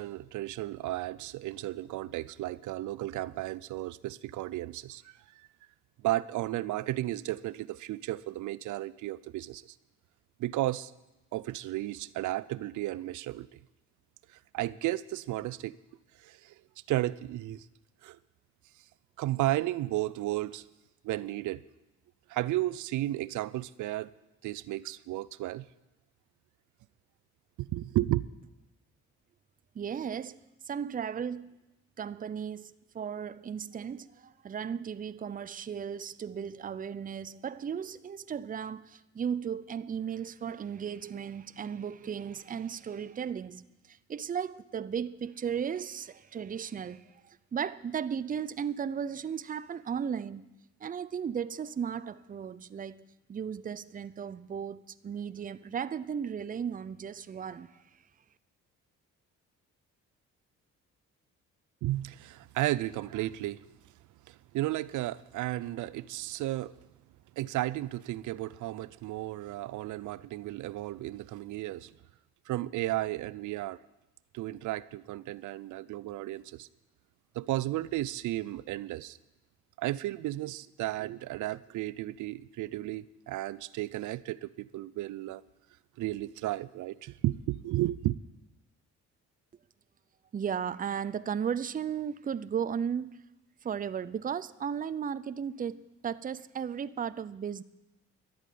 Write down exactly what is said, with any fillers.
uh, traditional ads in certain contexts, like uh, local campaigns or specific audiences. But online marketing is definitely the future for the majority of the businesses because of its reach, adaptability, and measurability. I guess the smartest tech strategy is combining both worlds when needed. Have you seen examples where this mix works well? Yes, some travel companies, for instance, run T V commercials to build awareness but use Instagram, YouTube, and emails for engagement and bookings and storytellings. It's like the big picture is traditional, but the details and conversations happen online. And I think that's a smart approach, like use the strength of both medium rather than relying on just one. I agree completely. You know, like, uh, and uh, it's uh, exciting to think about how much more uh, online marketing will evolve in the coming years, from A I and V R to interactive content and uh, global audiences. The possibilities seem endless. I feel business that adapt creativity creatively and stay connected to people will uh, really thrive, right? Yeah, and the conversation could go on forever because online marketing t- touches every part of business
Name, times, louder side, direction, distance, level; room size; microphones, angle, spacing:
voice 1, 0.0-5.5 6.0-9.6 10.4-10.9 11.3-13.5 14.5-15.8 16.2-16.5 16.9-17.7 18.0-18.2 19.2-20.6 21.0-21.6 22.3-24.1 24.4-25.6 27.6-28.2 61.8-63.7 64.3-66.8 67.4-71.9 72.5-73.8 74.3-76.7 77.4-79.2 79.8-85.4 86.0-88.2, right 16 dB, 75° right, 0.5 m, -33 dB
voice 2, 29.7-30.4 30.6-31.6 32.0-57.8 90.3-93.3 93.6-97.6, right 7 dB, 30° right, 0.5 m, -35 dB
12.0 x 8.5 x 9.4 m
cardioid pair, 90°, 30 cm